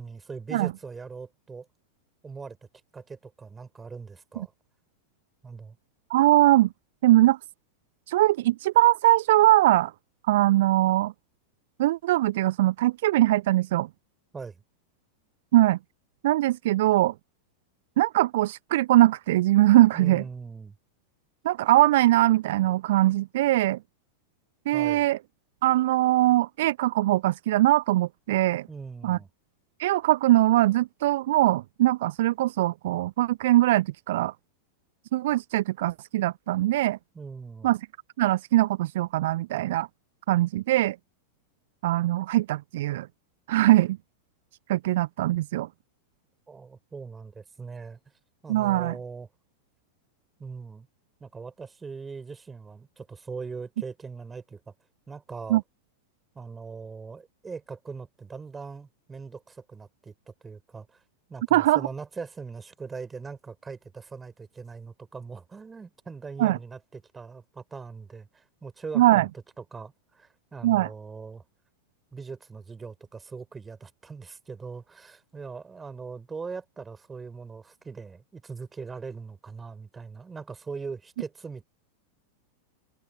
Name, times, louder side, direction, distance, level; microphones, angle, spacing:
voice 1, 0.0-1.7 2.2-2.6 2.9-4.5 5.4-5.8 14.3-14.6 19.9-20.8 24.7-25.0 28.7-29.3 37.1-37.7 46.5-48.0 48.4-49.3 50.4-50.9 51.2-54.7 55.1-55.6 56.3-61.0 61.3-69.3 69.6-71.4 72.1-81.7, right 5 dB, 15° right, 5.5 m, -41 dB
voice 2, 6.1-6.7 7.0-7.4 8.1-9.9 10.3-11.1 11.8-13.9 15.5-15.8 16.2-17.1 18.0-20.2 21.4-23.8 24.7-25.2 25.6-28.7 29.0-29.2 29.8-34.3 35.1-37.0 37.6-37.8 38.2-39.9 40.3-41.0 41.8-43.1 43.5-44.0 44.7-45.7 48.5-48.9 55.5-55.6 61.5-61.8 66.4-66.6 69.0-69.3 70.6-70.9, right 16 dB, 55° right, 0.4 m, -21 dB
figure-of-eight pair, 90°, 0 cm